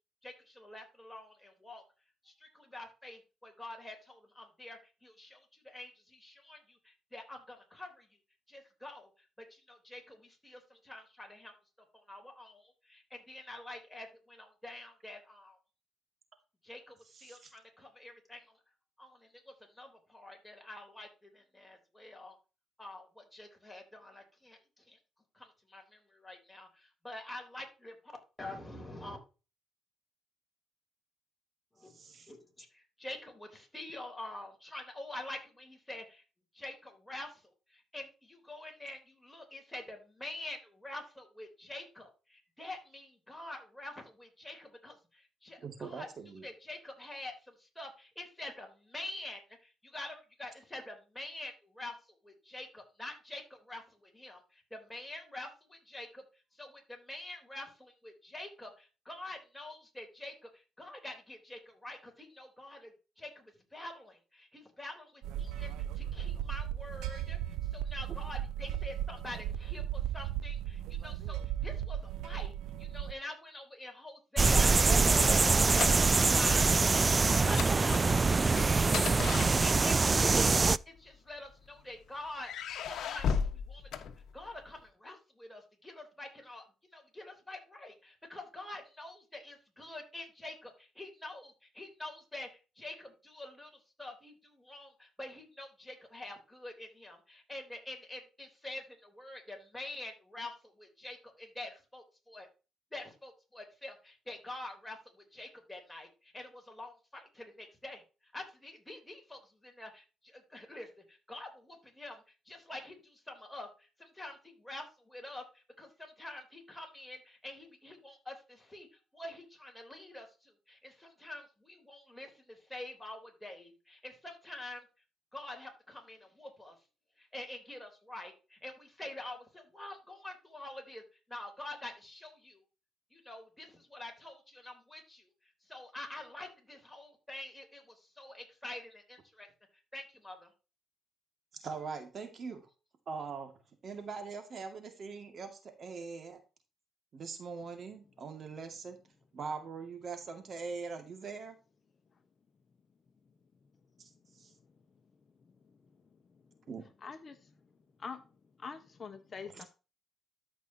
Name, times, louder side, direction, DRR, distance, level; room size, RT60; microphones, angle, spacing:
voice 1, 0.2-1.8 2.2-8.1 8.5-11.5 11.9-15.6 16.6-18.4 19.0-22.4 22.8-25.0 25.3-27.9 28.4-29.2 31.7-36.2 36.5-51.9 52.2-56.2 56.6-72.5 72.8-84.1 84.3-86.6 86.9-102.5 102.9-108.0 108.3-118.9 119.1-124.8 125.3-126.8 127.2-131.0 131.3-132.6 133.1-135.3 135.6-139.5 139.7-140.5, left 2 dB, 10° left, 2 dB, 3.4 m, -47 dB
voice 2, 17.1-17.5 31.9-32.3 45.6-46.5 141.5-142.6 143.1-143.6 143.8-146.4 147.1-149.0 149.3-151.6 154.0-154.5 156.7-156.8 159.5-159.6, right 5 dB, 50° right, 6 dB, 2.1 m, -42 dB
sound 1, 65.2-73.1, right 11 dB, 90° right, 0.6 m, -36 dB
sound 2, 74.4-80.8, right 4 dB, 30° right, 0.3 m, -24 dB
sound 3, 74.7-76.4 76.6-76.9 77.3-80.1 81.0-81.8 82.4-84.7, left 7 dB, 70° left, 1.1 m, -37 dB
voice 3, 157.0-157.4 158.0-158.2 158.6-159.7, left 5 dB, 40° left, 8 dB, 1.1 m, -43 dB
13.5 x 5.4 x 2.8 m, 0.31 s
cardioid pair, 90°, 0 cm